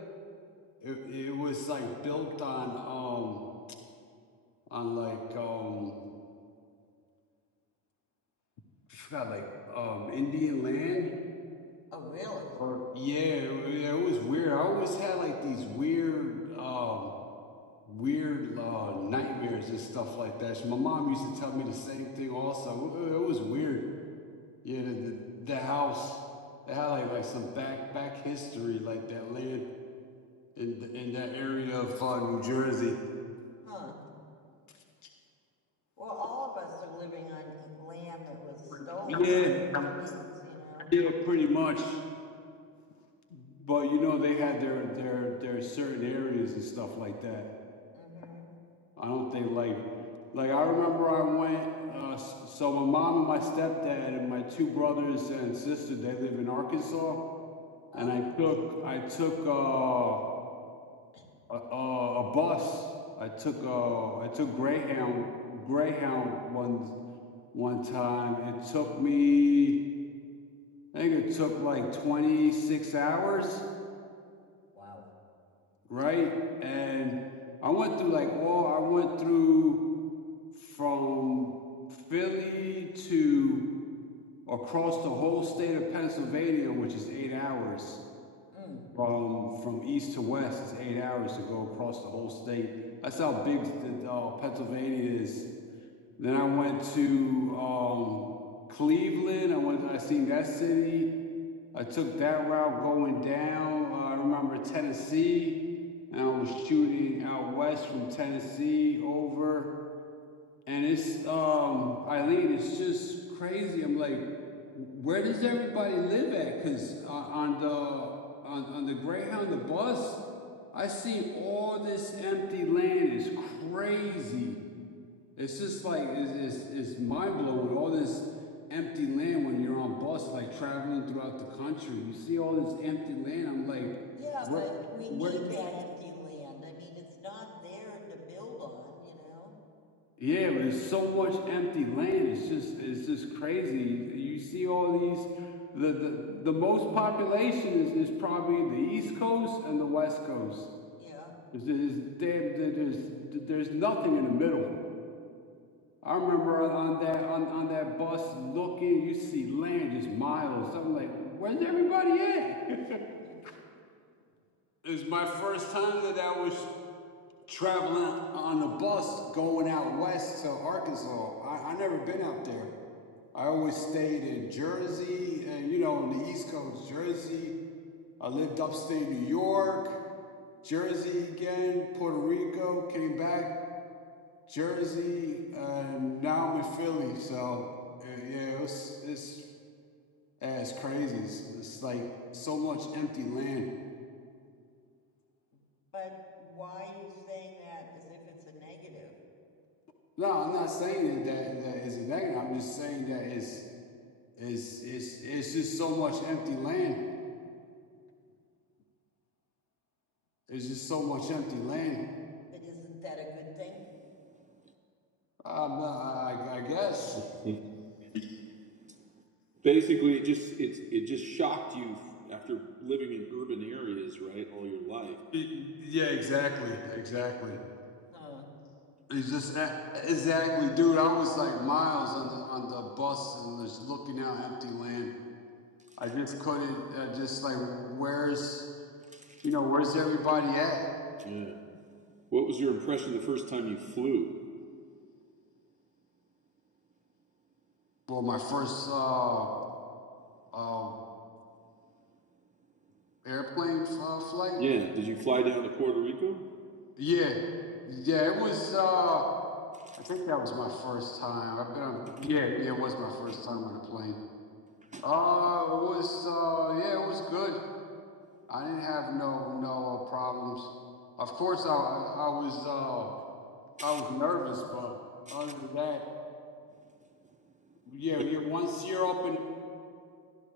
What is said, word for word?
it, it was like built on um on like um I forgot like um Indian land. Oh really? Or yeah, it was weird. I always had like these weird um weird uh, nightmares and stuff like that. So my mom used to tell me the same thing also. It, it was weird. Yeah, the, the, the house, it had like, like some back back history, like that land in, in that area of uh, New Jersey. Huh. Well, all of us are living on land that was stolen. Yeah, yeah, pretty much. But you know, they had their, their, their certain areas and stuff like that. I don't think like, like I remember I went, uh, so my mom and my stepdad and my two brothers and sister, they live in Arkansas. And I took, I took uh, a, a, a bus. I took, uh, I took Greyhound, Greyhound one, one time. It took me, I think it took like twenty-six hours. Wow. Right? And I went through like all, I went through from Philly to across the whole state of Pennsylvania, which is eight hours. Mm. From from east to west, it's eight hours to go across the whole state. That's how big the, uh, Pennsylvania is. Then I went to um, Cleveland. I went. I seen that city. I took that route going down. Uh, I remember Tennessee. And I was shooting out west from Tennessee over, and it's, um, Eileen, it's just crazy. I'm like, where does everybody live at? Because uh, on the on, on the Greyhound, the bus, I see all this empty land. It's crazy. It's just like, it's, it's, it's mind-blowing, all this empty land when you're on bus, like traveling throughout the country. You see all this empty land, I'm like, yeah, where, but we where, need that empty land. I mean, it's not there to build on, you know? Yeah, but there's so much empty land. It's just, it's just crazy. You see all these, the, the, the most population is, is probably the East Coast and the West Coast. Yeah. There's, there's, there's, there's nothing in the middle. I remember on that on, on that bus looking, you see land just miles. I'm like, where's everybody at? It's my first time that I was traveling on a bus going out west to Arkansas. I, I never been out there. I always stayed in Jersey and, you know, on the East Coast, Jersey. I lived upstate New York, Jersey again, Puerto Rico, came back. Jersey, and now I'm in Philly, so yeah, it's it's, yeah, it's crazy. It's, it's like so much empty land. But why are you saying that as if it's a negative? No, I'm not saying that that is a negative. I'm just saying that it's it's it's it's just so much empty land. There's just so much empty land. But isn't that a good thing? Um, I, I guess. Basically, it just it's it just shocked you after living in urban areas, right, all your life. Yeah, exactly, exactly. Uh, it's just exactly, dude. I was like miles on the on the bus and just looking out empty land. I just couldn't. Uh, just like, where's, you know, where's everybody at? Yeah. What was your impression the first time you flew? Well, my first uh, uh, airplane uh, flight. Yeah, did you fly down to Puerto Rico? Yeah, yeah, it was. Uh, I think that was my first time. I've been on. Yeah, yeah, it was my first time on a plane. Uh, it was. Uh, yeah, it was good. I didn't have no no problems. Of course, I I was uh, I was nervous, but other than that. Yeah, yeah, once you're up in,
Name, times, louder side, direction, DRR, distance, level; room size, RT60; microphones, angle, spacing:
voice 1, 0.8-3.4 4.7-5.9 8.9-11.1 12.6-17.1 17.9-23.8 24.6-26.2 26.7-29.6 30.6-33.0 35.0-35.1 38.7-39.9 40.9-42.0 43.3-47.5 49.0-49.8 50.3-57.2 57.9-60.2 61.5-62.9 63.2-65.3 65.5-66.9 67.5-69.8 70.9-73.6 75.9-76.3 76.6-77.2 77.6-79.8 80.6-81.5 82.1-83.6 84.5-88.0 88.9-92.7 93.0-95.4 96.2-98.2 98.7-101.1 101.7-105.5 106.1-109.7 110.7-114.2 114.7-118.1 118.4-120.2 120.7-124.6 125.4-128.2 128.7-133.9 134.4-134.6 135.1-135.5 140.2-150.7 151.5-154.7 156.0-163.0 163.4-163.6 164.8-166.7 167.5-172.7 173.3-177.5 178.2-180.0 180.6-183.5 184.5-187.6 188.0-189.4 190.4-192.0 192.3-193.7 200.2-203.6 204.4-207.0 210.5-212.0 215.4-217.2 218.1-218.4 225.3-227.6 229.1-235.1 236.0-238.6 239.4-240.9 248.1-249.5 250.5-250.9 253.2-254.6 257.0-257.4 257.9-259.3 260.0-264.2 265.0-267.6 268.5-270.7 271.2-273.1 273.8-274.9 275.3-276.0 277.9-279.4, left 4 dB, 40° left, 4 dB, 0.9 m, -31 dB
voice 2, 11.9-12.6 33.6-34.0 36.0-40.9 47.9-48.5 57.9-58.2 61.1-61.2 74.7-75.1 88.5-88.9 134.1-139.6 151.0-151.3 163.2-163.3 195.9-199.1 212.4-213.8 228.1-228.5, left 3 dB, 60° left, 0 dB, 2.0 m, -42 dB
voice 3, 219.6-225.2 239.1-239.5 241.2-241.5 242.3-244.3 254.6-256.4 259.7-260.1 262.2-262.3 264.9-265.0 273.8-274.0 275.3-275.5, right 5 dB, 15° right, 4 dB, 0.4 m, -31 dB
13.0 x 11.5 x 3.4 m, 2.3 s
supercardioid pair, 80°, 46 cm